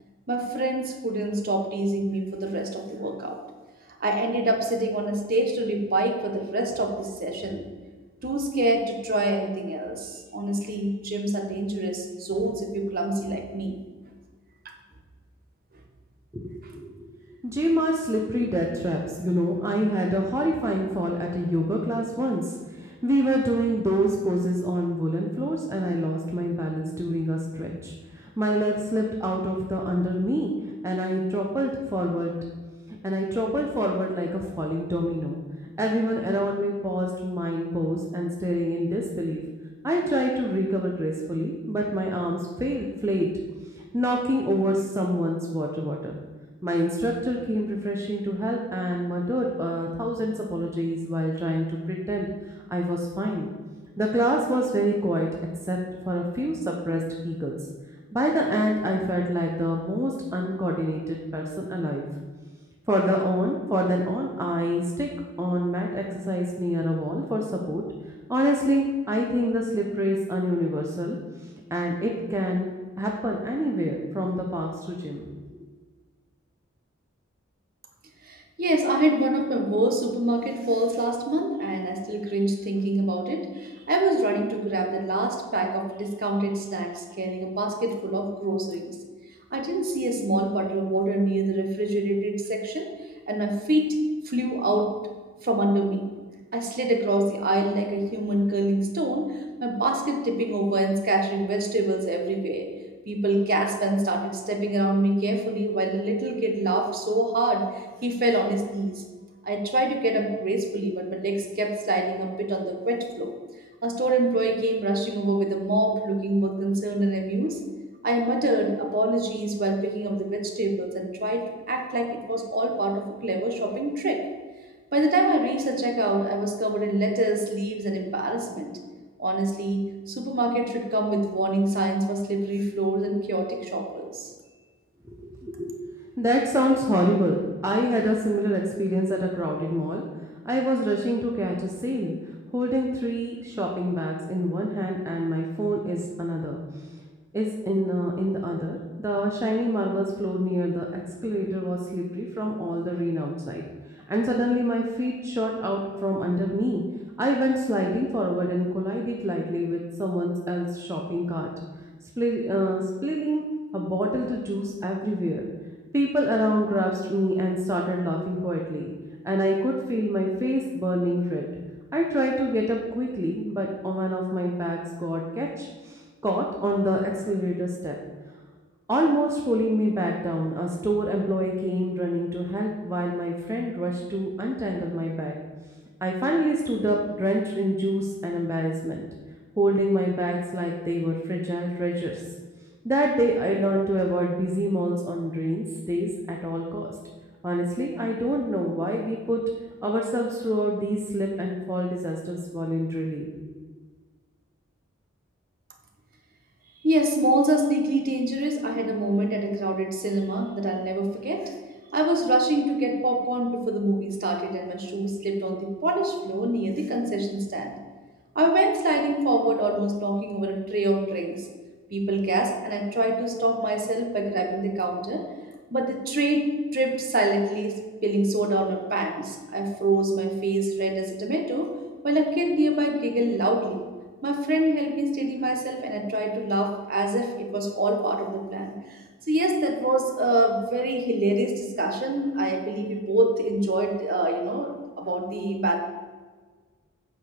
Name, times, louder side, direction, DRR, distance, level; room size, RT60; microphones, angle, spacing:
voice 1, 0.3-3.4 4.0-7.6 8.2-13.8 78.2-88.9 89.5-92.9 93.3-93.9 94.2-94.9 95.4-96.1 96.5-102.7 103.1-109.0 109.4-113.3 113.8-117.6 118.0-124.2 124.9-128.7 129.2-134.3 206.8-211.5 211.9-217.7 218.3-221.5 221.9-225.2 225.7-226.5 226.7-231.7 232.0-233.9 234.2-239.0 239.3-245.8, right 1 dB, 45° right, 4 dB, 1.2 m, -25 dB
voice 2, 16.3-17.0 17.4-30.5 30.8-32.3 32.9-35.4 35.8-39.4 39.8-43.3 43.9-46.1 46.6-52.3 52.7-53.5 54.0-55.3 55.7-55.8 56.1-57.6 58.1-62.0 62.9-65.1 65.4-67.8 68.3-71.2 71.7-72.7 73.0-75.4 135.1-135.8 136.2-140.0 140.4-142.1 142.5-146.6 147.3-150.9 151.2-153.6 154.1-156.8 157.2-161.5 162.2-163.4 163.7-165.5 165.9-168.9 169.2-171.5 171.9-178.0 178.9-185.4 186.0-189.1 189.6-192.2 192.8-196.9 197.4-199.4 199.8-203.3, equal, 15° right, 0 dB, 0.8 m, -26 dB
9.0 x 4.9 x 6.6 m, 1.4 s
head